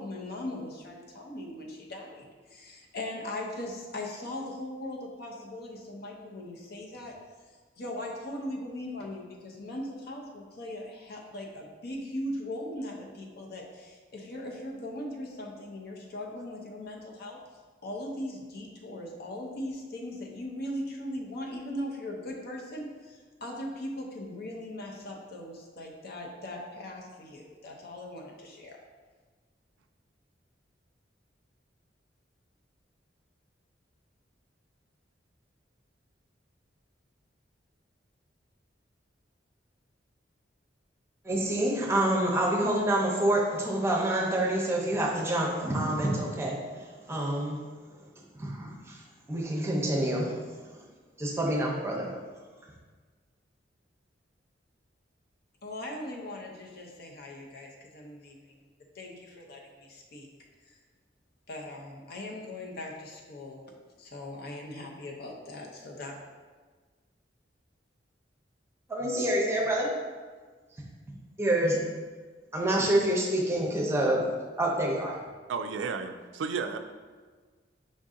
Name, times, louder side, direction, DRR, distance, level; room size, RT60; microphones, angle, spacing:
voice 1, 0.0-7.1 7.8-17.4 17.8-28.8 55.6-58.6 58.9-60.3 60.6-60.8 61.5-63.6 64.0-66.2, left 1 dB, 60° left, 1 dB, 0.7 m, -39 dB
voice 2, 41.2-47.6 48.4-49.0 49.3-50.4 51.2-52.1 68.9-69.9 71.4-71.8 72.5-74.3 74.6-75.2, right 1 dB, 15° right, -2 dB, 0.7 m, -27 dB
voice 3, 75.5-76.8, right 5 dB, 85° right, 8 dB, 0.3 m, -33 dB
5.2 x 2.6 x 3.6 m, 1.4 s
head